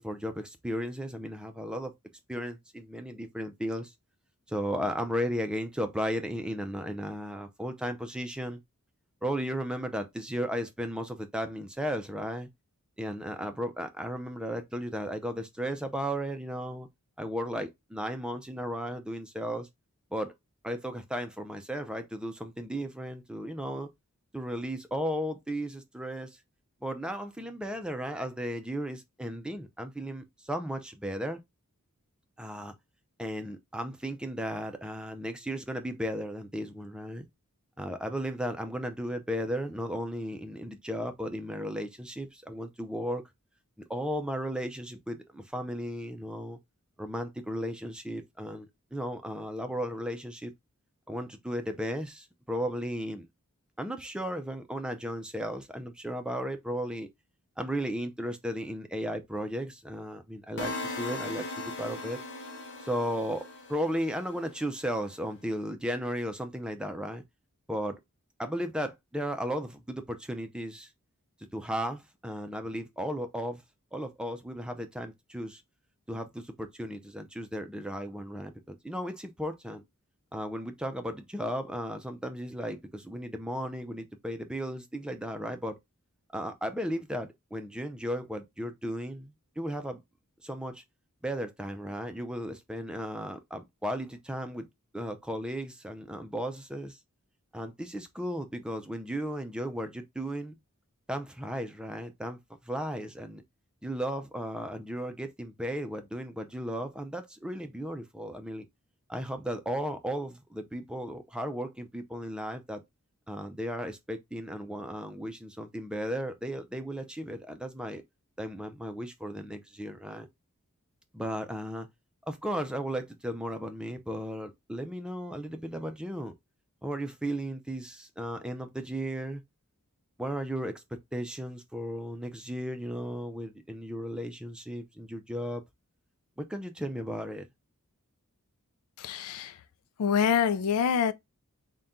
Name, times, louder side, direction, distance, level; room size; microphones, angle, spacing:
voice 1, 0.0-1.9 2.3-3.9 4.5-8.6 9.2-12.5 13.0-16.9 17.2-19.7 20.1-20.3 20.6-23.9 24.3-26.3 26.8-31.4 32.4-32.7 33.2-37.3 37.8-43.2 43.9-46.6 47.0-50.5 51.1-53.3 53.8-57.1 57.6-61.5 61.8-62.2 62.8-67.2 67.7-68.0 68.4-70.9 71.5-73.6 73.9-75.6 76.1-79.8 80.3-85.8 86.3-90.0 90.4-90.8 91.2-94.7 94.9-97.0 97.5-100.5 101.1-102.4 102.7-103.4 103.8-108.7 109.1-112.8 113.3-118.0 118.4-120.3 121.1-121.9 122.3-126.3 126.8-129.4 130.2-135.6 136.4-137.5, equal, 5° right, 0.5 m, -35 dB
sound 1, 60.6-64.6, left 2 dB, 55° left, 0.7 m, -39 dB
voice 2, 139.0-139.5 140.0-141.1, left 7 dB, 70° left, 0.4 m, -25 dB
4.0 x 2.3 x 3.6 m
head